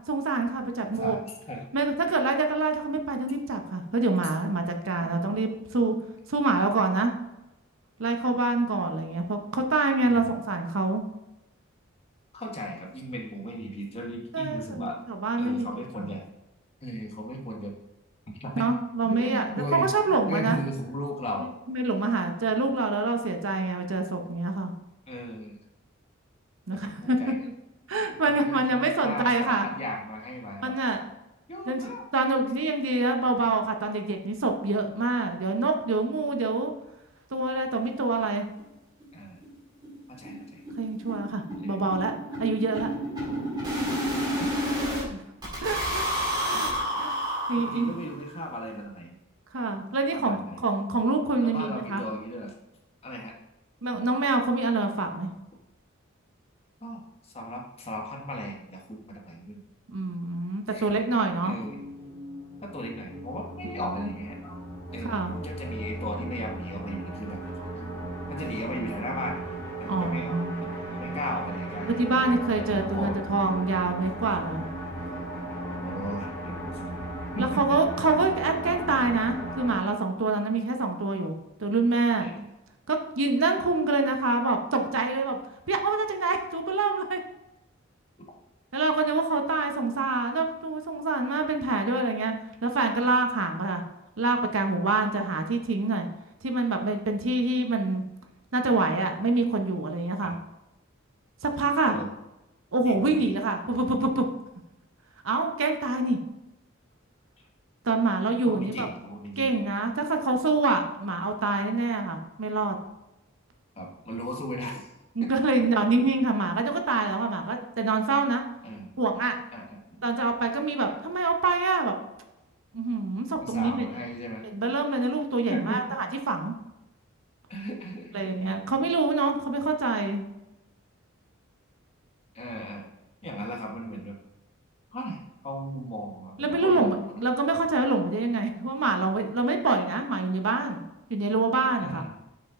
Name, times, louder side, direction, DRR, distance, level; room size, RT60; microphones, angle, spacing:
voice 1, 0.1-1.2 1.7-6.0 6.3-7.1 8.0-11.0 14.3-15.7 16.0-16.1 18.6-20.6 21.7-24.7 26.7-27.3 27.9-29.7 30.6-31.0 31.7-36.7 37.3-38.5 40.3-40.4 40.8-42.9 45.1-45.2 45.6-46.1 46.4-46.7 47.0-47.2 47.5-48.0 49.5-52.0 53.8-55.3 59.9-61.6 63.8-64.1 65.0-65.4 69.8-70.6 71.9-74.7 77.4-81.3 81.6-82.3 82.9-85.4 85.7-87.2 88.7-92.3 92.6-93.8 94.2-96.1 96.4-98.0 98.5-100.4 101.4-102.0 102.7-104.3 105.2-106.2 107.8-108.9 109.4-112.8 115.2-118.4 119.0-119.4 120.0-122.0 122.7-123.9 124.5-125.8 126.3-126.5 128.1-130.2 136.4-140.8 141.1-142.0, right 3 dB, 75° right, 5 dB, 0.9 m, -26 dB
voice 2, 0.8-1.6 5.0-5.3 10.0-10.3 12.3-15.0 15.4-16.3 16.8-17.7 18.3-18.7 19.0-21.5 25.1-25.6 26.7-27.4 28.1-30.8 31.5-32.0 38.1-38.4 39.1-39.4 40.1-40.6 41.6-42.0 44.1-44.5 46.5-49.2 49.7-49.8 50.1-50.6 51.4-52.5 53.0-53.3 56.8-57.0 57.3-59.6 60.7-60.9 61.4-61.8 62.6-64.4 64.9-67.4 68.3-69.4 69.8-72.0 72.6-73.2 74.1-74.3 75.4-77.0 77.3-77.8 82.2-82.5 100.2-100.3 101.9-102.1 102.8-103.3 108.4-109.5 113.8-114.9 115.2-115.3 118.6-118.9 119.5-120.0 123.4-124.4 125.5-125.8 127.5-128.9 132.3-132.9 133.2-134.2 134.9-137.2 141.8-142.2, equal, 30° left, 1 dB, 1.2 m, -36 dB
sound 1, 38.2-38.3 38.6-38.7 39.0-39.1 39.4-39.6 39.8-45.0 45.4-48.2, equal, 20° right, 2.3 m, -30 dB
sound 2, 60.8-79.7, right 1 dB, 10° left, 2.0 m, -37 dB
7.2 x 5.1 x 3.7 m, 0.92 s
head